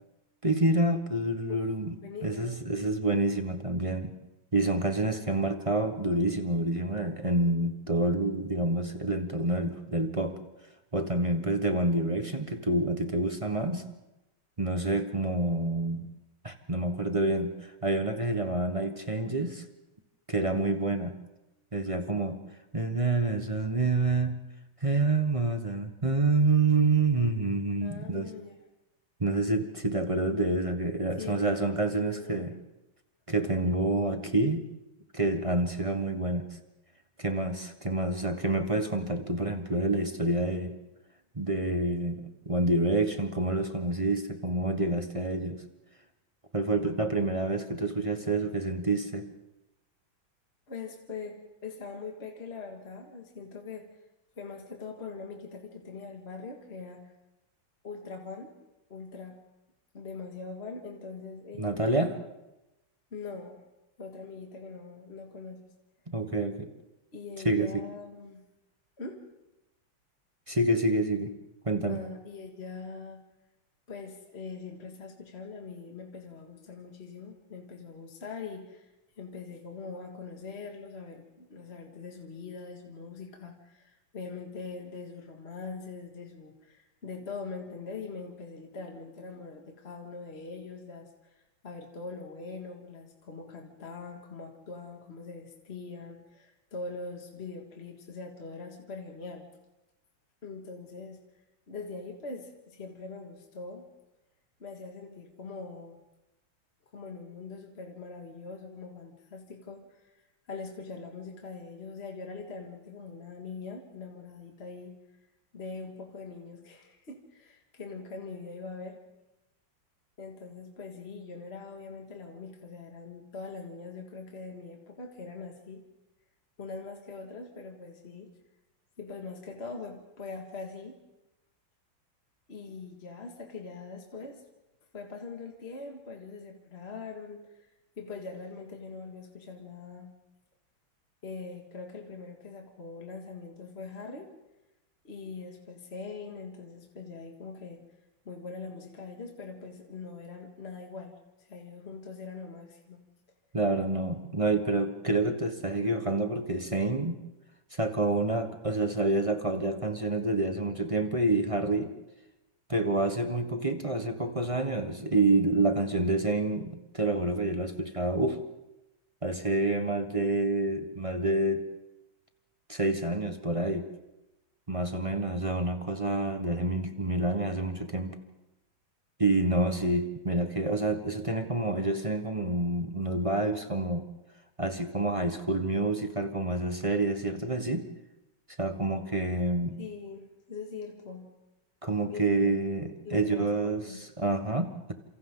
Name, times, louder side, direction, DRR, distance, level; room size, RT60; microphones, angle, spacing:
voice 1, 0.4-1.9 2.2-4.1 4.5-10.4 10.9-13.8 14.6-16.0 16.4-19.6 20.3-21.1 21.7-22.4 22.7-24.4 24.8-28.3 29.2-32.5 33.3-34.6 35.1-36.5 37.2-40.7 41.3-45.6 46.5-49.3 61.6-62.1 66.1-66.7 67.4-67.7 70.5-71.3 71.6-72.0 153.5-157.2 157.7-161.9 162.7-168.4 169.2-171.7 172.7-173.9 174.7-178.2 179.2-184.0 184.6-187.8 188.6-189.8 191.8-194.9, right 2 dB, 20° right, 6 dB, 0.9 m, -28 dB
voice 2, 2.0-2.6 27.8-28.5 31.2-32.6 50.7-53.9 54.4-57.1 57.8-58.5 58.9-59.4 59.9-62.1 63.1-63.6 64.0-65.7 67.1-68.4 69.0-69.2 71.9-73.2 73.9-78.9 79.2-99.4 100.4-101.2 101.7-103.9 104.6-106.0 106.9-110.2 110.5-115.0 115.5-119.0 120.2-125.8 126.6-128.3 129.0-131.0 132.5-134.4 134.9-137.7 138.0-140.1 141.2-144.3 145.0-147.8 148.2-151.1 151.5-153.0 189.8-191.3 192.1-192.6 193.0-194.1, left 4 dB, 30° left, 2 dB, 2.2 m, -42 dB
30.0 x 27.5 x 3.8 m, 0.97 s
omnidirectional pair, 2.2 m